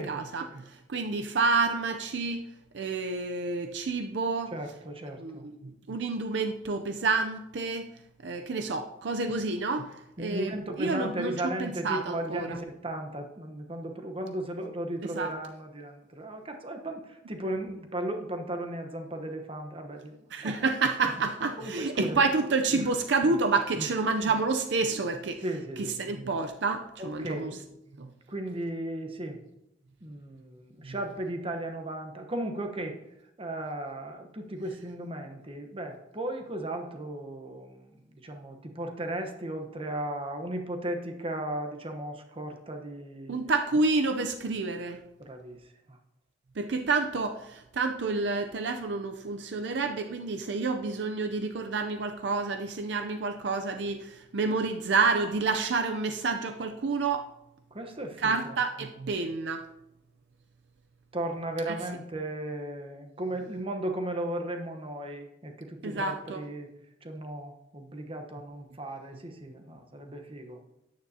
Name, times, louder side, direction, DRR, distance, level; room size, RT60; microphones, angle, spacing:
voice 1, 0.0-2.4 2.7-4.5 5.2-7.9 8.2-9.9 10.2-10.5 10.8-12.6 15.1-15.3 20.3-25.4 25.8-27.6 28.0-28.1 30.8-30.9 43.3-45.0 46.6-57.3 58.2-59.7 61.7-61.8 65.8-66.4, right 3 dB, 65° right, 6 dB, 0.5 m, -29 dB
voice 2, 4.5-5.4 10.2-20.1 20.4-20.7 21.6-22.2 22.7-22.8 23.8-23.9 24.9-25.0 25.4-26.0 27.0-27.6 28.3-29.4 30.0-33.0 33.4-43.4 45.2-45.6 45.9-46.0 57.7-58.5 61.1-66.7 67.0-70.6, right 1 dB, 30° right, 4 dB, 1.0 m, -36 dB
13.0 x 9.5 x 2.8 m, 0.88 s
head